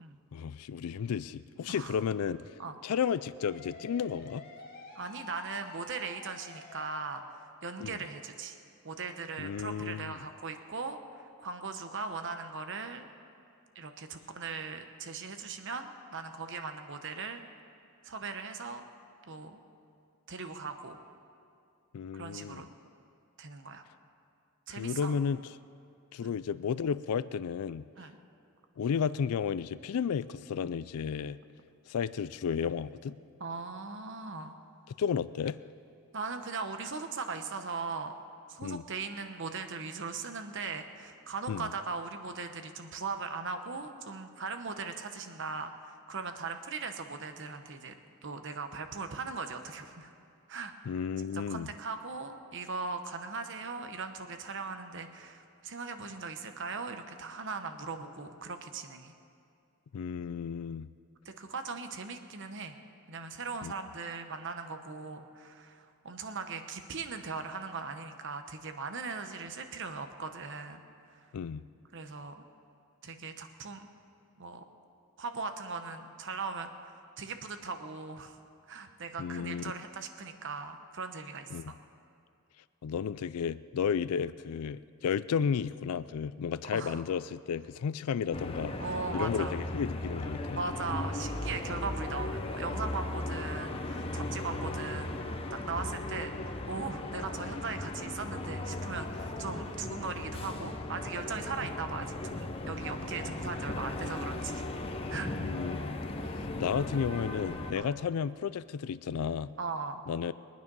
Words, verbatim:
어, 우리 힘들지. 혹시 그러면은 어. 촬영을 직접 이제 찍는 건가? 아니, 나는 모델 에이전시니까 연계를 음, 해주지. 모델들을 프로필을 내가 음, 갖고 있고, 광고주가 원하는 거를 이렇게 조건을 제시해 주시면 나는 거기에 맞는 모델을 섭외를 해서 또 데리고 가고 그런 식으로 음. 되는 거야. 재밌어? 그러면은 주- 주로 이제 모델을 구할 때는 응. 우리 같은 경우에는 이제 필름메이커스라는 이제 사이트를 주로 이용하거든. 아, 그쪽은 어때? 나는 그냥 우리 소속사가 있어서 소속돼 음, 있는 모델들 위주로 쓰는데 간혹 가다가 음, 우리 모델들이 좀 부합을 안 하고 좀 다른 모델을 찾으신다. 그러면 다른 프리랜서 모델들한테 이제 또 내가 발품을 파는 거지, 어떻게 보면. 직접 음. 컨택하고 이거 가능하세요? 이런 쪽에 촬영하는데 생각해 보신 적 있을까요? 이렇게 다 하나하나 물어보고 그렇게 진행해. 음, 근데 그 과정이 재밌기는 해. 왜냐면 새로운 사람들 만나는 거고 엄청나게 깊이 있는 대화를 하는 건 아니니까 되게 많은 에너지를 쓸 필요는 없거든. 음, 그래서 되게 작품, 뭐, 화보 같은 거는 잘 나오면 되게 뿌듯하고 내가 큰 일조를 음, 했다 싶으니까 그런 재미가 있어. 음. 어, 너는 되게 너의 일에 그 열정이 있구나. 그 뭔가 잘 만들었을 때 그 성취감이라던가 어, 이런 거를 되게 크게 맞아. 느끼는 것 같아. 맞아. 신기해. 결과물이 나오는 거. 영상 광고든 잡지 광고든 딱 나왔을 때, 오, 내가 저 현장에 같이 있었는데 싶으면 좀 두근거리기도 하고, 아직 열정이 살아있나 봐. 아직 좀 여기 업계에 종사한 지 얼마 안 돼서 그런지. 음, 나 같은 경우에는 내가 참여한 프로젝트들이 있잖아. 어, 나는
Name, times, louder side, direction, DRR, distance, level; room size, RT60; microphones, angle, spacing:
voice 1, 0.3-2.6 2.8-4.4 7.8-8.0 9.4-10.1 21.9-22.7 24.7-25.4 26.1-27.8 28.8-31.4 31.9-33.2 35.0-35.6 38.6-38.8 41.5-41.7 50.9-51.7 59.9-60.9 63.6-63.7 71.3-71.6 79.2-79.6 81.5-81.7 82.8-88.7 89.1-90.6 105.4-109.5 110.1-110.3, left 7 dB, 90° left, 16 dB, 0.4 m, -33 dB
voice 2, 1.7-2.0 2.6-2.8 4.9-8.6 8.8-13.1 13.7-17.4 18.0-18.9 19.3-19.6 20.3-21.0 22.1-22.7 23.4-23.8 24.7-25.2 26.2-26.3 28.0-28.2 33.4-34.5 36.1-38.1 38.5-47.9 48.2-50.1 50.5-50.7 51.3-59.1 61.2-62.8 63.1-70.8 71.9-72.4 73.0-73.9 74.4-74.6 75.2-76.7 77.2-78.4 78.7-81.6 86.7-87.0 88.8-89.6 90.5-104.7 105.1-105.3 107.8-107.9 109.6-110.0, right 4 dB, 55° right, 8 dB, 1.0 m, -39 dB
sound 1, 3.4-7.5, left 3 dB, 45° left, 2.5 m, -49 dB
sound 2, 88.3-107.7, left 2 dB, 25° left, 0.9 m, -37 dB
22.5 x 9.4 x 5.5 m, 2.5 s
head